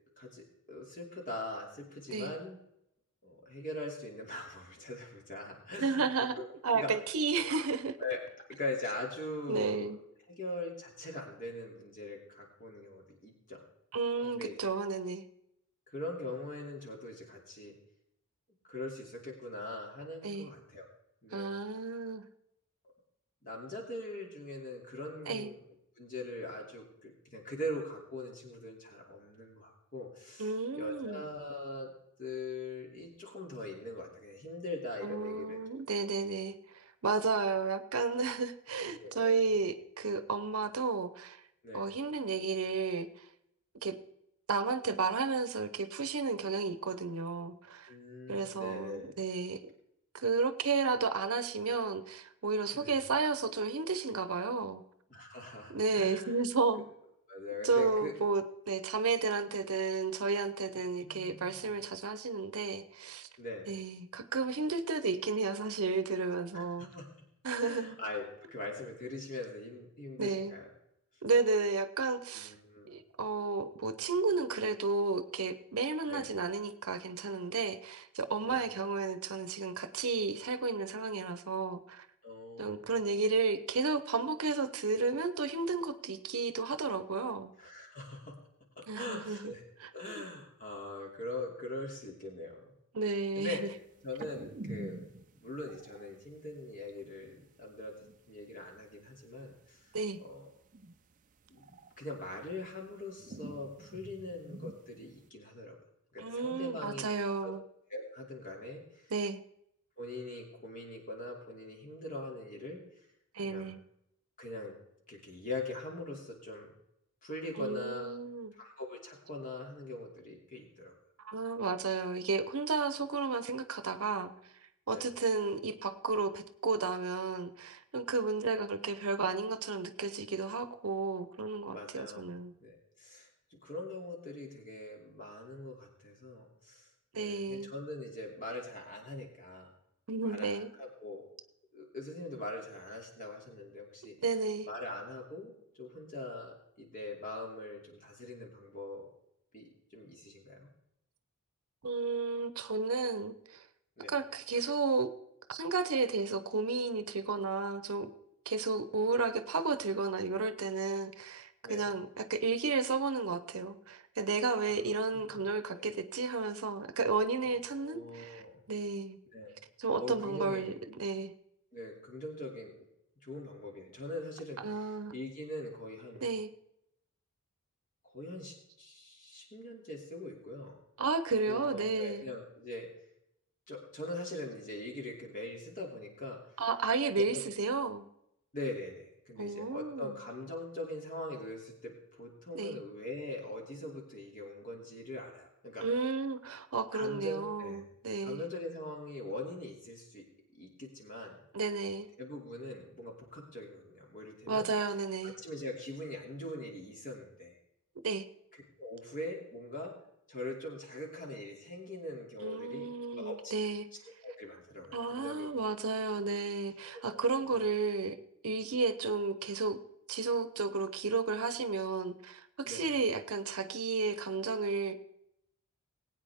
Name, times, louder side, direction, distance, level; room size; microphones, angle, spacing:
voice 1, 0.2-2.6 3.2-6.0 6.4-6.5 6.7-6.9 7.5-7.6 8.0-8.2 8.5-9.9 10.4-13.6 14.2-14.5 15.9-17.8 18.7-20.9 21.2-21.5 23.4-25.6 26.0-31.9 32.2-35.6 38.8-39.4 41.6-41.9 47.9-49.1 52.7-53.0 55.1-56.4 57.3-58.1 61.0-61.6 63.4-63.7 66.5-67.1 67.5-70.7 72.3-72.9 76.1-76.3 78.4-78.6 82.2-82.9 87.6-88.4 88.8-89.6 89.9-92.7 93.4-93.6 94.0-95.0 95.4-97.9 98.3-100.5 101.5-105.8 106.1-107.0 107.4-107.5 107.9-109.1 110.0-112.8 113.4-113.7 114.4-114.8 115.1-116.7 117.2-118.1 118.5-120.9 124.9-125.1 131.7-132.2 132.6-133.3 133.6-136.9 137.1-139.7 140.2-140.5 140.8-141.3 141.7-144.1 144.7-145.5 145.8-149.1 149.5-150.7 154.0-154.1 161.6-161.8 165.1-165.2 165.7-165.8 167.8-168.6 169.3-169.5 170.0-170.6 171.7-172.7 173.2-176.3 178.1-180.8 181.5-182.9 183.7-186.4 187.2-187.4 188.5-195.8 196.9-197.8 198.2-200.2 200.5-201.4 202.2-204.7 205.2-207.5 208.8-209.9 210.3-212.9 213.2-213.5 214.2-215.5 216.9-217.6 222.6-222.9, left 2 dB, 35° left, 2.8 m, -42 dB
voice 2, 5.8-7.9 9.5-10.0 13.9-15.2 20.2-20.5 21.3-22.2 25.3-25.5 30.4-31.2 35.0-41.4 41.7-43.1 43.8-44.0 44.5-47.9 48.3-49.6 50.1-54.8 55.7-56.8 57.6-63.3 63.7-66.9 67.4-67.9 70.2-70.5 71.2-72.5 72.9-82.1 82.6-87.5 88.9-89.5 89.8-90.3 92.9-93.7 99.9-100.2 106.2-107.6 109.1-109.4 113.3-113.8 117.6-118.5 121.2-124.3 124.9-132.5 137.1-137.7 140.1-140.7 144.2-144.7 151.8-153.6 154.1-155.1 155.5-158.1 158.5-168.4 168.7-169.2 169.8-171.3 174.6-175.1 176.2-176.5 181.0-182.3 186.6-188.0 189.4-190.2 192.5-192.8 195.8-198.4 201.5-202.1 204.5-205.3 208.0-208.3 212.4-213.9 214.9-219.8 220.1-225.0, right 4 dB, 70° right, 0.8 m, -32 dB
sound 1, 93.9-96.3 96.6-96.7 96.9-97.2 97.6-98.1 98.4-99.7 100.1-101.1 101.4-102.9 103.2-105.3, right 2 dB, 35° right, 0.5 m, -47 dB
20.0 x 8.9 x 3.6 m
head